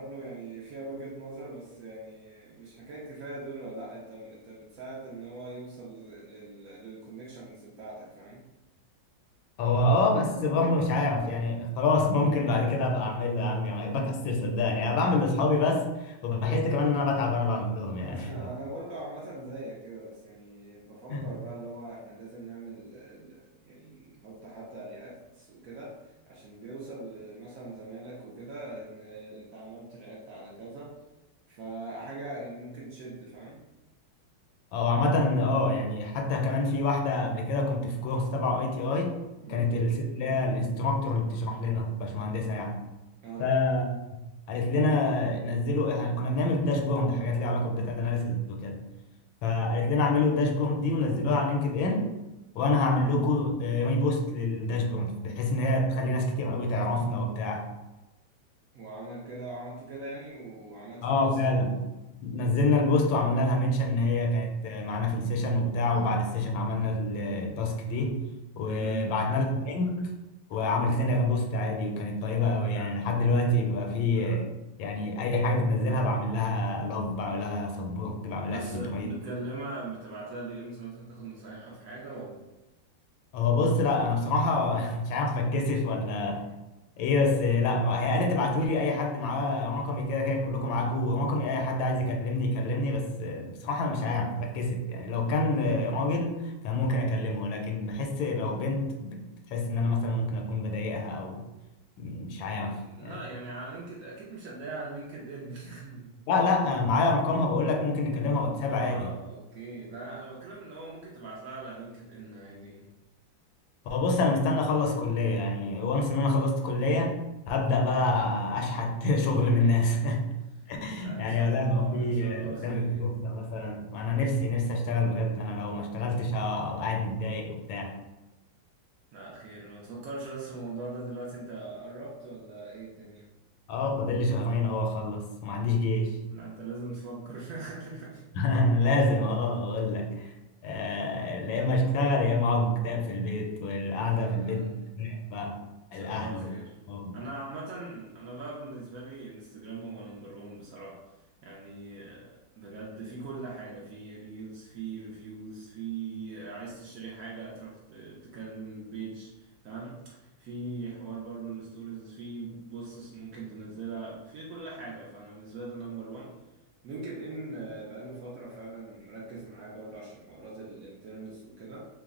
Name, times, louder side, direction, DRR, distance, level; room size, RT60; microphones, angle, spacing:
voice 1, 0.0-8.4 18.0-31.0 31.5-33.6 39.4-39.8 43.2-43.5 58.7-61.7 68.8-69.2 78.5-82.4 102.6-106.2 108.6-112.9 119.9-120.2 121.0-123.1 129.1-133.3 136.3-138.3 139.5-139.6 144.1-144.9 145.9-146.7 147.1-151.0 151.4-166.3 166.8-171.9, right 3 dB, 75° right, -4 dB, 0.7 m, -41 dB
voice 2, 9.6-18.3 21.1-21.3 34.7-39.1 39.5-42.8 43.4-43.8 44.1-44.2 44.5-48.8 49.4-52.1 52.5-57.7 61.0-61.8 62.2-68.2 68.6-70.1 70.5-74.5 74.8-79.1 83.3-86.4 87.0-99.2 99.5-101.4 102.0-103.2 106.3-109.1 113.9-117.2 117.5-120.2 120.7-127.9 133.7-136.2 138.3-140.3 140.6-144.7 145.0-145.6 145.9-146.5 146.9-147.2, left 2 dB, 80° left, 2 dB, 1.3 m, -27 dB
3.2 x 2.1 x 3.6 m, 1.0 s
omnidirectional pair, 2.1 m